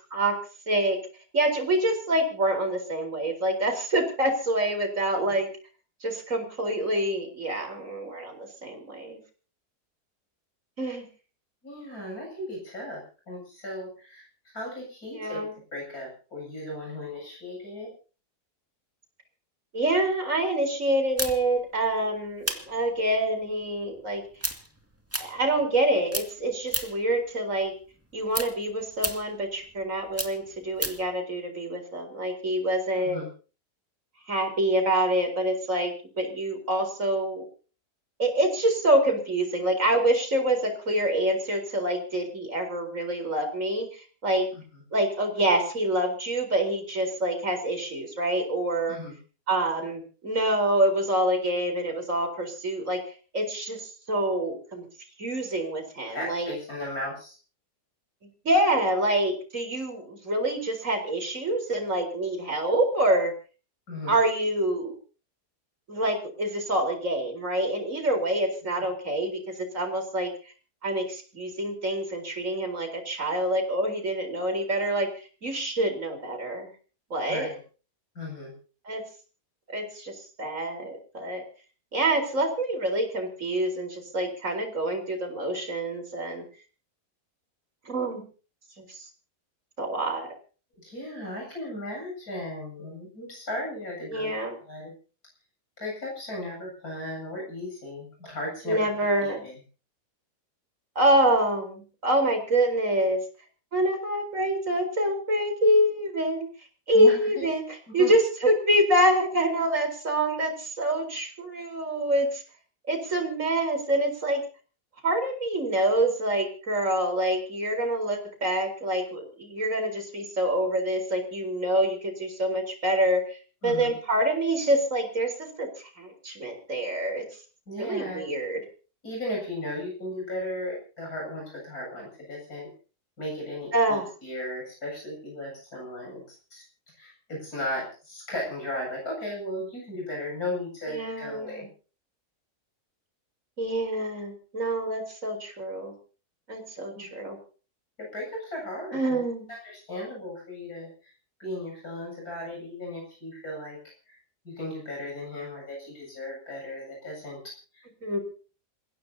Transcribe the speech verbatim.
Toxic. Yeah, j we just, like, weren't on the same wave, like, that's the best way without, like, just completely yeah, we weren't on the same wave. Yeah, that can be tough. And so, how did he take Yeah. the breakup? Were you the one who initiated it? Yeah, I initiated it, um, again, he, like I don't get it. It's it's just weird to, like you wanna be with someone, but you're not willing to do what you gotta do to be with them. Like, he wasn't Mhm. happy about it, but it's like but you also it it's just so confusing. Like, I wish there was a clear answer to, like, did he ever really love me? Like like, oh, yes, he loved you, but he just, like, has issues, right? Or, Mhm. um, no, it was all a game and it was all pursuit. Like, it's just so confusing with him. Cat Like chasing the mouse. yeah, like, do you really just have issues and, like, need help? Or Mhm. are you like, is this all a game, right? And either way, it's not okay because it's almost like I'm excusing things and treating him like a child, like, "Oh, he didn't know any better." Like, you should know better. What? Right. Mhm. It's it's just sad, but yeah, it's left me really confused and just like kind of going through the motions and it's just a lot. Yeah, I can imagine. I'm sorry you had to go through Yeah, that. Breakups are never fun or easy. Hearts never get never. even. Oh, oh my goodness. When a heart breaks, I don't break even, even. You just took me back. I know that song. That's so true. It's it's a mess. And it's like part of me knows, like, girl, like you're gonna look back, like w- you're gonna just be so over this, like you know you could do so much better. But then Mhm. part of me is just like there's this attachment there. It's really Yeah. weird. Even if you know you can do better, the heart wants what the heart wants. It doesn't make it any Ugh. easier, especially if you love someone. It's it's not s- cut and dry. Like, okay, well, you can do better. No need to go away. Yeah. Yeah, no, that's so true. That's so true. Yeah, breakups are hard, and it's Um, understandable for you to be in your feelings about it, even if you feel like you can do better than him or that you deserve better. That doesn't mhm.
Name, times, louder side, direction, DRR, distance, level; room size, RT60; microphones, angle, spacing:
voice 1, 0.7-1.0 1.3-5.5 6.0-9.2 10.8-11.1 15.1-15.5 19.7-24.2 25.2-27.7 28.1-33.2 34.3-37.4 38.2-44.5 44.9-49.0 49.5-53.0 53.3-54.8 55.2-56.5 58.4-63.3 64.1-64.9 65.9-70.5 70.8-76.7 77.1-77.5 78.9-79.0 79.7-81.4 81.9-86.4 87.8-88.2 88.8-89.1 89.8-90.3 94.1-94.6 98.7-99.5 100.9-103.2 103.7-106.5 106.9-107.6 107.9-112.4 112.9-114.4 115.0-123.4 123.6-127.2 127.7-128.6 133.7-134.0 140.9-141.7 143.6-145.9 146.5-147.4 148.9-149.5 158.0-158.2, right 1 dB, 50° right, 4 dB, 4.7 m, -26 dB
voice 2, 11.6-15.4 15.7-17.9 33.0-33.3 44.5-44.8 48.9-49.2 56.1-57.4 63.9-64.2 77.3-77.6 78.2-78.5 90.8-94.3 94.6-94.9 95.8-99.6 106.9-107.4 107.9-108.1 123.6-123.9 127.7-128.3 129.0-132.7 133.2-136.6 137.0-141.7 147.0-147.1 148.0-149.2 149.5-151.1 151.4-153.8 154.1-154.2 154.5-157.8, left 1 dB, 65° left, -2 dB, 8.6 m, -36 dB
sound 1, 21.2-25.8 26.1-27.1 27.5-31.1, right 1 dB, 10° right, 2.0 m, -34 dB
28.5 x 16.0 x 2.8 m, 0.37 s
omnidirectional pair, 1.7 m